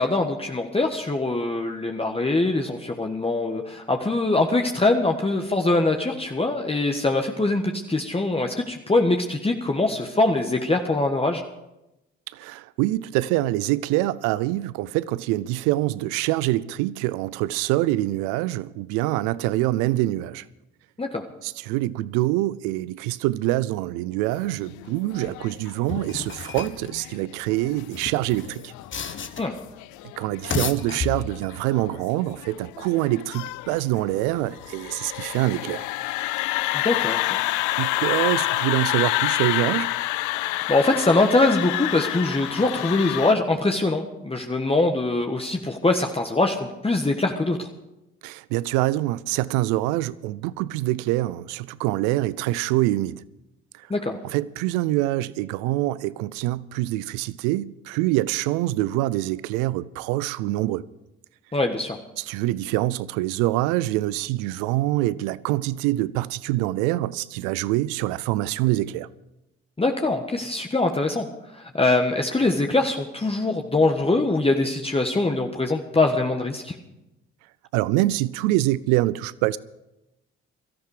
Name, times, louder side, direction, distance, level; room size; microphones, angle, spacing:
voice 1, 0.0-11.4 21.0-21.2 29.4-29.5 36.7-37.4 40.5-47.7 53.9-54.2 61.5-62.0 69.8-71.3 71.5-76.7, left 2 dB, 20° left, 1.4 m, -23 dB
voice 2, 12.3-20.4 21.4-28.7 30.2-35.9 37.8-39.9 48.2-53.2 54.2-60.8 62.3-69.1 77.7-79.6, right 16 dB, 80° right, 0.5 m, -25 dB
Ghostly Ghouly Screaming, 24.5-43.3, left 18 dB, 70° left, 0.5 m, -29 dB
sound 1, 25.9-26.9 27.8-29.6 30.3-31.6, left 6 dB, 40° left, 1.2 m, -32 dB
17.5 x 13.5 x 4.9 m
hypercardioid pair, 50°, 31 cm